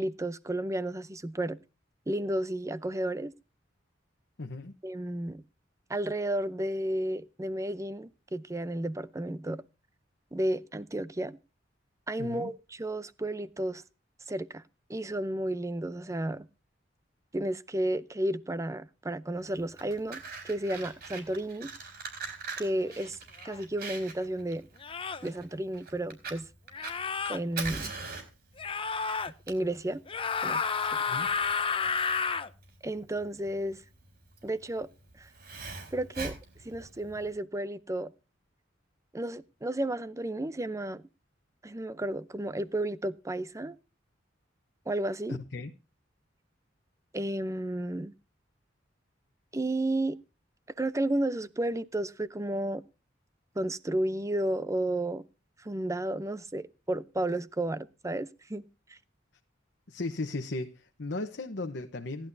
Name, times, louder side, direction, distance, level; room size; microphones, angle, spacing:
voice 1, 0.0-1.6 2.1-3.3 4.8-5.4 5.9-9.6 10.3-11.4 12.1-13.8 14.3-14.6 14.9-16.5 17.3-21.7 22.6-23.2 23.4-24.7 25.2-26.5 27.3-27.9 29.5-30.0 30.4-30.6 32.8-33.8 34.4-34.9 35.2-35.3 35.9-36.4 36.6-38.1 39.1-41.0 41.6-43.8 44.9-45.4 47.1-48.1 49.5-50.2 50.8-52.8 53.6-55.2 55.6-58.6 58.9-59.0, right 1 dB, 15° right, 0.6 m, -32 dB
voice 2, 4.4-4.7 12.2-12.5 31.1-31.3 45.3-45.7 59.9-62.3, left 2 dB, 65° left, 1.0 m, -36 dB
Fire, 19.6-37.3, right 4 dB, 55° right, 4.2 m, -42 dB
sound 1, 23.4-23.6 24.8-25.3 26.7-27.4 28.6-29.3 30.1-32.5, left 5 dB, 30° left, 0.8 m, -31 dB
18.0 x 11.5 x 2.7 m
head